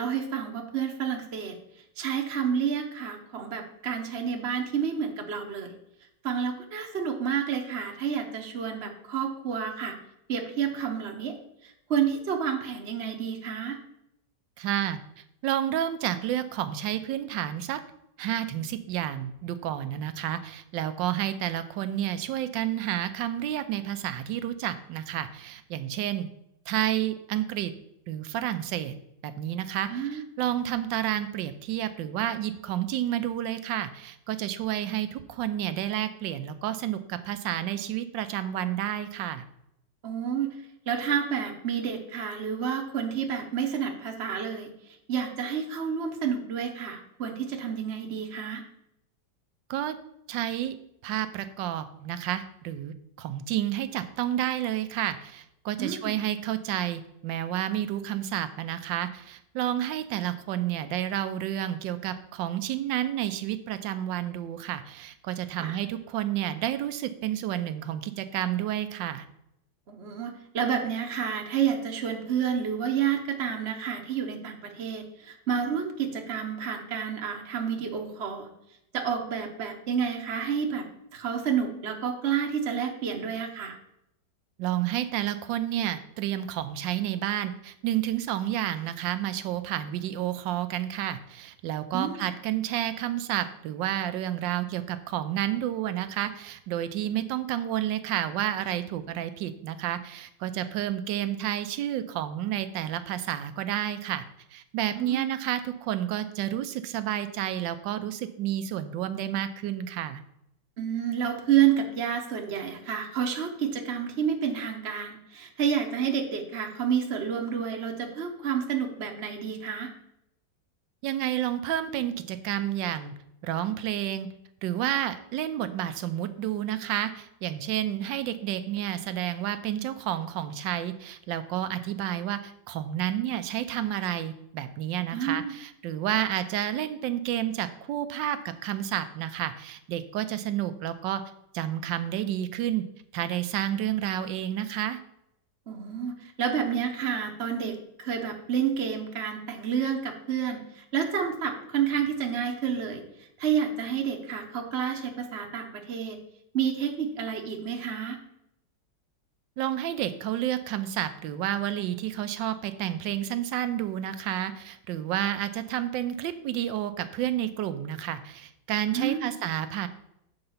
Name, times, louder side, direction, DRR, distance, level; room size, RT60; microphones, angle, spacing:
voice 1, 0.0-1.6 2.0-5.7 6.2-9.9 10.3-11.4 11.6-13.8 29.9-30.2 40.0-40.6 40.9-44.7 45.1-48.6 55.8-56.2 65.6-65.8 69.9-78.5 78.9-80.9 81.1-83.8 91.9-92.2 104.9-105.3 110.8-119.9 135.1-135.5 136.1-136.2 145.7-153.0 153.4-156.2 156.5-158.2 168.9-169.3, right 8 dB, 45° right, 2 dB, 0.9 m, -29 dB
voice 2, 14.6-15.0 15.4-17.8 18.2-26.3 26.7-27.7 28.1-28.9 29.2-39.4 49.7-49.9 50.3-50.8 51.0-69.3 84.6-104.2 104.5-110.2 121.0-123.1 123.4-124.3 124.6-141.2 141.5-142.8 143.1-145.0 159.6-169.9, right 12 dB, 85° right, 11 dB, 1.3 m, -30 dB
7.8 x 3.9 x 5.6 m, 0.80 s
omnidirectional pair, 2.0 m